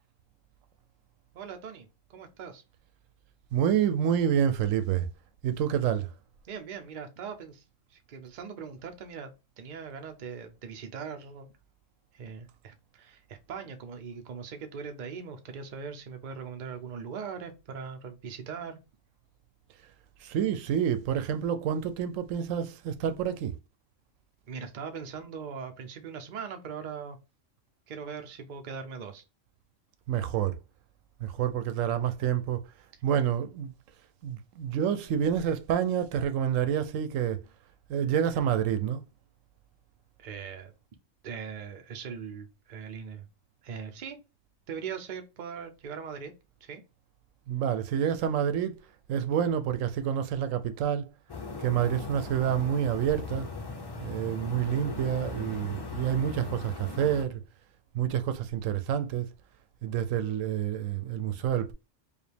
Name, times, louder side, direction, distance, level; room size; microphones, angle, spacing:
voice 1, 1.3-2.6 6.4-7.6 7.9-9.3 9.6-11.5 12.1-18.8 24.4-27.2 27.9-29.2 40.2-40.7 41.2-43.2 43.6-44.2 44.7-46.3 46.6-46.8, right 6 dB, 45° right, 0.7 m, -40 dB
voice 2, 3.5-5.1 5.4-6.1 20.2-23.6 30.1-30.6 31.2-32.7 33.0-33.7 34.2-37.4 37.9-39.0 47.5-48.8 49.1-51.1 51.6-53.5 54.0-57.4 57.9-59.3 59.8-61.7, right 9 dB, 90° right, 1.0 m, -28 dB
sound 1, 51.3-57.2, left 4 dB, 35° left, 0.4 m, -39 dB
4.9 x 2.4 x 3.3 m
omnidirectional pair, 1.3 m